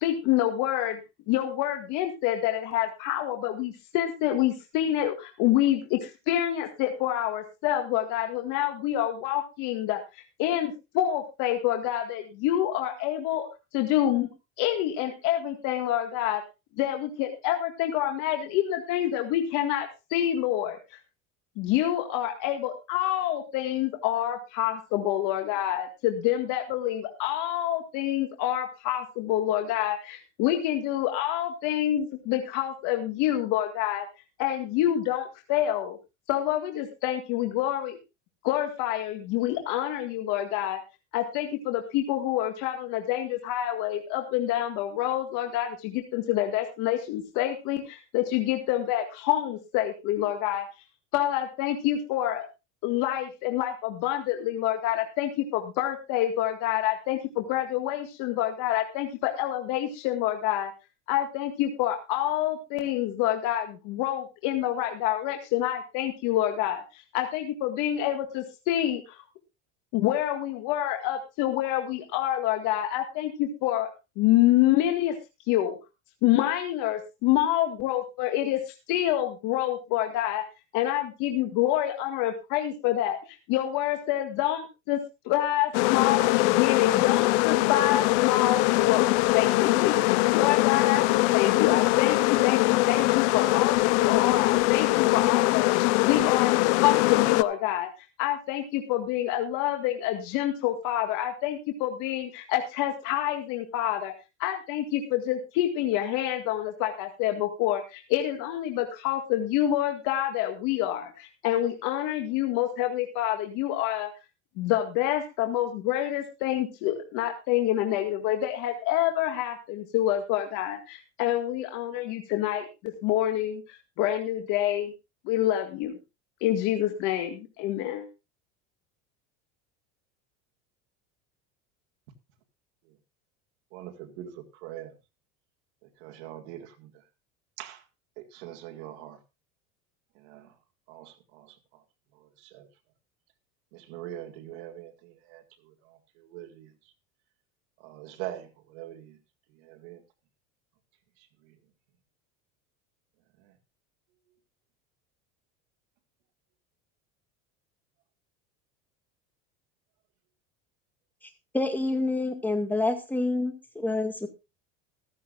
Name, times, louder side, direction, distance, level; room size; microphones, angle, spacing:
voice 1, 0.0-1.0 1.3-13.5 13.7-14.3 14.6-16.4 16.8-21.0 21.6-34.1 34.4-36.0 36.3-38.0 38.4-40.8 41.1-50.7 51.1-52.5 52.8-60.7 61.1-69.2 69.9-73.9 74.2-75.2 75.5-75.8 76.2-78.6 78.9-80.4 80.7-85.0 85.3-89.1 89.3-95.7 96.0-97.9 98.2-104.1 104.4-114.1 114.6-123.6 124.0-124.9 125.3-126.0 126.4-128.1, left 12 dB, 60° left, 2.0 m, -27 dB
sound 1, 85.7-97.4, left 20 dB, 75° left, 0.7 m, -22 dB
voice 2, 133.7-134.9 136.0-136.9 137.6-137.8 138.2-139.2 140.2-140.5 140.9-141.5 142.5-142.7 143.7-145.4 146.3-146.7 147.8-149.1 149.7-150.0, right 12 dB, 75° right, 2.0 m, -42 dB
voice 3, 161.5-164.3, left 2 dB, 5° left, 2.1 m, -27 dB
15.0 x 14.0 x 2.5 m
cardioid pair, 145°, 34 cm